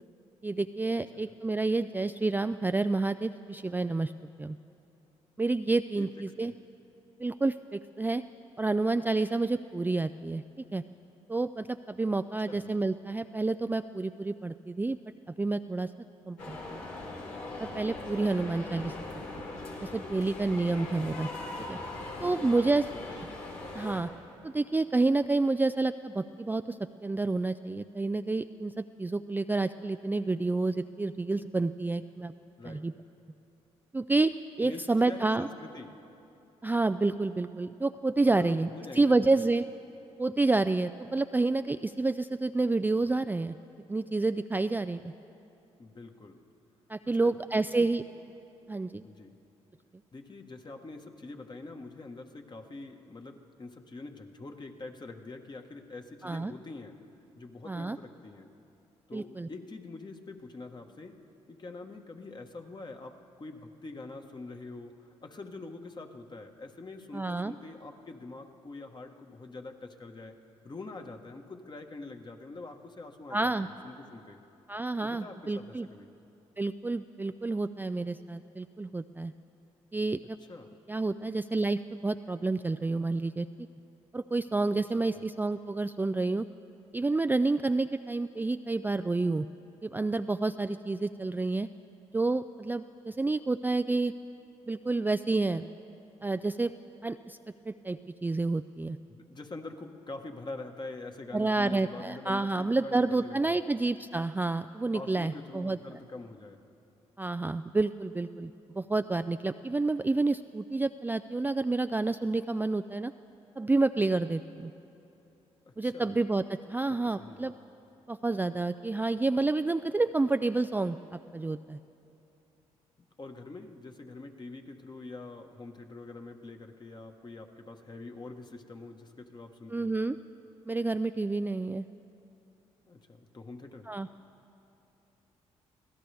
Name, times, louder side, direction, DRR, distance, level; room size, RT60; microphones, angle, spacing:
voice 1, 0.4-4.1 4.4-4.6 5.4-6.5 7.2-8.2 8.6-10.4 10.7-10.8 11.3-15.0 15.4-15.9 16.3-16.8 17.6-18.9 19.8-21.3 21.7-21.8 22.2-22.9 23.7-24.1 24.4-26.8 27.0-32.3 32.6-32.9 33.9-35.5 36.6-38.7 39.0-39.6 40.2-43.6 43.9-45.1 46.9-48.0 48.7-49.0 56.2-56.5 57.7-58.0 59.1-59.5 67.1-67.5 73.3-73.7 74.7-75.9 76.6-79.3 79.9-80.4 80.9-83.5 84.1-86.5 86.9-89.5 89.8-91.7 92.1-94.1 94.7-95.7 96.2-96.7 97.0-97.4 97.7-99.0 101.3-105.8 107.2-113.1 113.6-114.7 115.8-117.5 118.1-121.8 129.7-130.2 130.7-131.8 133.9-134.1, right 3 dB, 15° right, 10 dB, 0.3 m, -29 dB
sound 1, 16.4-24.0, left 2 dB, 80° left, 3.0 m, -40 dB
voice 2, 22.2-22.5 22.9-23.1 32.6-32.8 34.6-35.9 38.2-39.5 45.8-46.4 47.1-47.9 49.0-49.3 50.1-56.9 57.4-58.5 59.1-61.1 61.5-70.3 70.6-74.4 75.0-76.1 80.5-80.7 85.1-85.3 99.1-103.7 104.9-106.6 115.7-116.2 116.9-117.5 123.2-130.0 132.9-133.9, left 3 dB, 35° left, 4 dB, 1.5 m, -45 dB
25.5 x 16.5 x 3.5 m, 2.8 s
supercardioid pair, 60°, 13 cm